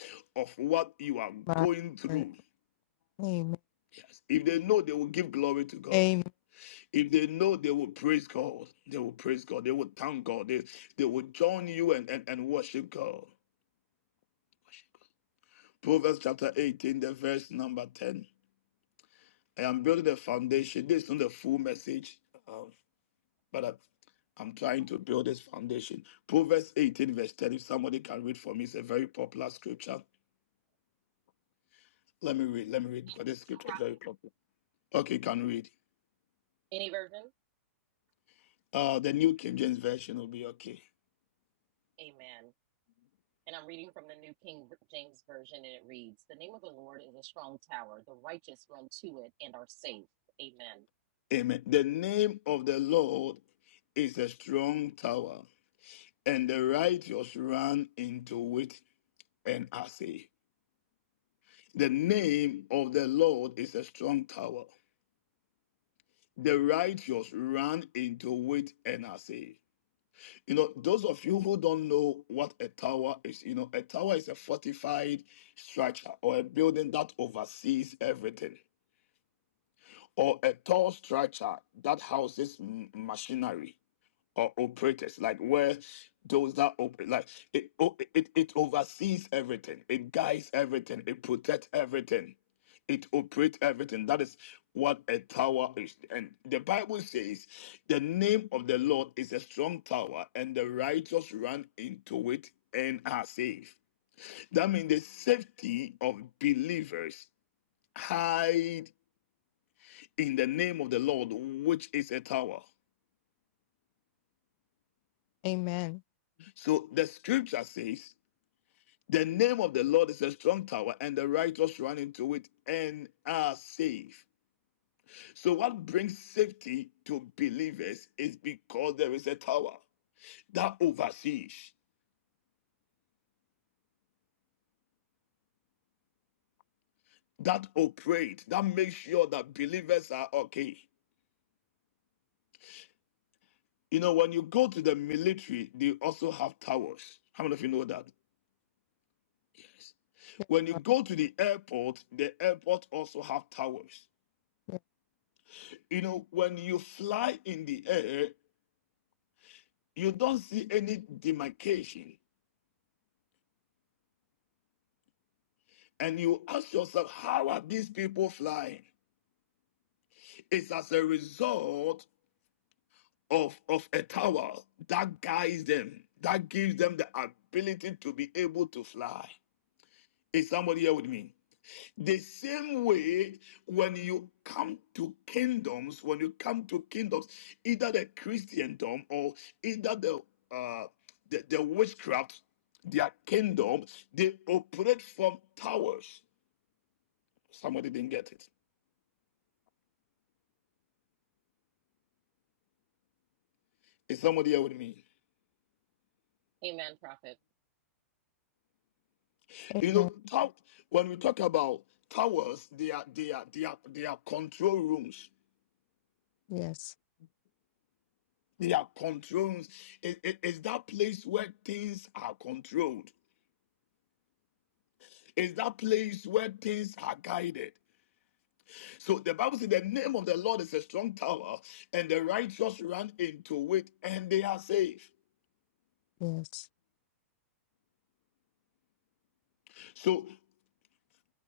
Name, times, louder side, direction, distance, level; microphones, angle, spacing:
voice 1, 0.0-2.4 3.9-6.2 6.5-13.2 14.7-14.8 15.5-18.3 19.2-19.3 19.6-22.2 22.5-22.7 23.5-23.8 24.4-30.0 32.2-34.1 34.9-35.6 38.7-40.8 51.3-53.4 53.7-55.5 55.8-58.8 59.4-60.3 61.5-64.7 66.4-69.5 70.2-78.6 79.8-83.7 84.4-92.3 92.7-102.4 102.7-103.7 104.2-107.3 107.9-108.9 109.8-112.7 116.4-118.1 119.1-124.2 125.1-129.8 130.2-131.7 137.4-140.8 142.6-142.9 143.9-148.0 149.6-149.9 150.2-154.0 155.5-158.3 159.4-159.6 160.0-162.1 166.0-168.8 170.2-172.0 173.3-174.6 174.9-179.4 180.3-181.3 181.6-190.2 190.5-190.9 191.3-192.4 192.8-196.2 197.5-198.4 204.1-204.9 209.5-211.8 212.1-215.3 218.6-223.0 225.0-227.7 228.7-235.1 239.7-240.4, left 14 dB, 60° left, 1.4 m, -31 dB
voice 2, 3.2-3.6 5.9-6.2 115.4-116.0 154.7-154.8 209.7-210.1 216.5-216.9 236.2-236.7, left 32 dB, 45° left, 0.4 m, -31 dB
voice 3, 33.5-33.8 36.7-37.3 42.0-42.5 43.5-50.1 50.4-50.9 206.6-207.4, right 28 dB, 45° right, 1.9 m, -45 dB
hypercardioid pair, 120°, 8 cm